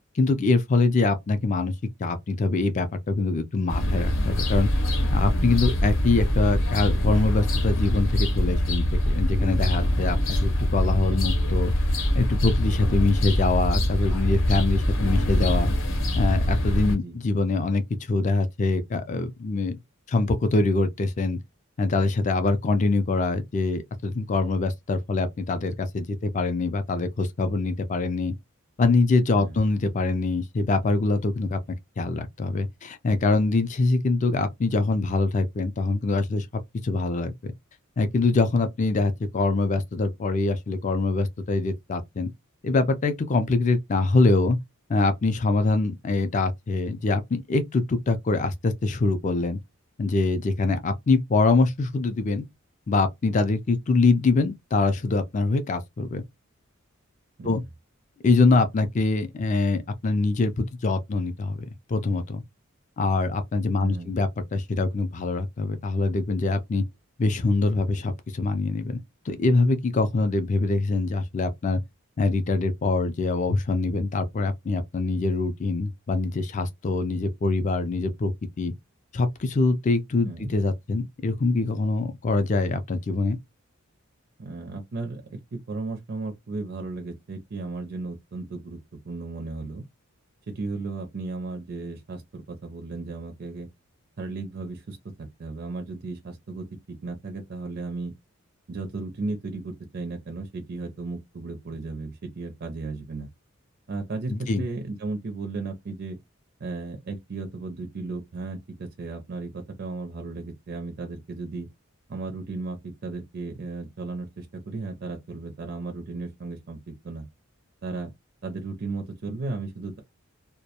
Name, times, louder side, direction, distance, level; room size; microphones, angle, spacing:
voice 1, 0.1-1.7 2.0-4.7 5.1-11.7 12.1-15.7 16.2-19.8 20.1-21.4 21.8-28.3 28.8-31.6 32.0-36.5 36.8-37.5 38.0-42.3 42.6-44.6 44.9-49.6 50.0-52.4 52.9-56.2 57.4-57.6 58.2-62.4 63.0-66.8 67.2-69.0 69.3-71.8 72.2-78.7 79.1-83.4 104.3-104.6, left 3 dB, 35° left, 0.3 m, -24 dB
sound 1, 3.7-17.0, left 1 dB, 60° left, 0.7 m, -24 dB
voice 2, 16.8-17.2 29.4-29.6 57.4-57.7 63.8-64.1 80.2-80.5 84.4-89.8 90.5-93.7 94.2-98.1 98.7-103.3 103.9-106.2 106.6-111.7 112.1-117.3 117.8-118.1 118.4-120.0, right 3 dB, 45° right, 0.4 m, -35 dB
2.2 x 2.1 x 2.8 m
head